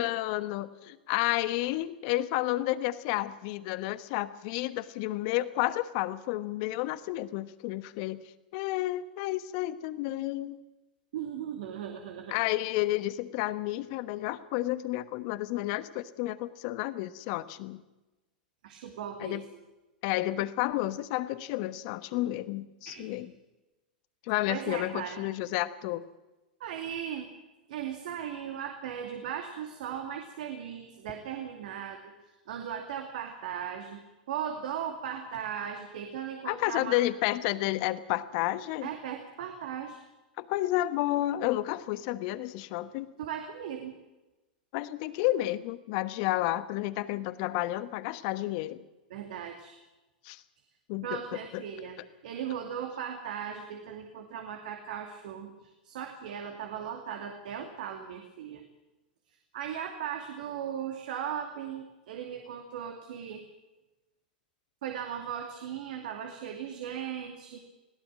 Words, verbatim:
ano. Aí ele falou não devia ser a vida, né? Se a vida, filho meu, quase eu falo, foi o meu nascimento, mas porque ele fez, é, é isso aí também. Aí ele disse pra mim foi a melhor coisa que me aconteceu, uma das melhores coisas que me aconteceu na vida. Eu disse, ótimo. Acho bom. Aí, de... é, aí depois falou, você sabe que eu te amo, eu disse, ótimo mesmo. Isso mesmo. Vai, minha filha, vai continuar, José ator. Aí ele saiu a pé debaixo do sol, mais feliz, determinado, andou até o Partage, rodou o Partage, tentando encontrar... A casa dele perto é, dele, é do Partage? É perto do Partage. A coisa boa. Eu nunca fui, sabia, nesse shopping. Tu vai comigo. Mas não tem que ir mesmo. Vadiar lá, aproveitar que ele tá trabalhando para gastar dinheiro. Verdade. Pronto, minha filha. Ele rodou o Partage tentando encontrar uma Cacau Show. Só que ela estava lotada até o talo, minha filha. Aí, a parte do shopping, ele me contou que foi dar uma voltinha, tava cheio de gente.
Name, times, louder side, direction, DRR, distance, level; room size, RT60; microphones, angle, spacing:
voice 1, 0.0-8.2 8.5-10.6 12.3-17.8 19.2-19.4 20.0-23.3 24.2-26.0 36.4-38.9 40.4-43.1 44.7-48.8 50.2-50.4 50.9-51.2 51.5-51.6, left 16 dB, 50° left, 14 dB, 1.2 m, -31 dB
voice 2, 11.1-12.4 18.6-19.4 22.9-23.1 24.5-25.2 26.6-27.3 27.7-32.1 32.5-34.0 34.3-37.0 38.8-40.0 43.2-44.0 49.1-49.8 51.0-52.0 52.2-55.5 55.8-58.6 59.5-63.4 64.8-67.6, right 9 dB, 65° right, 3 dB, 2.5 m, -37 dB
21.0 x 16.5 x 7.5 m, 1.1 s
hypercardioid pair, 105°, 5 cm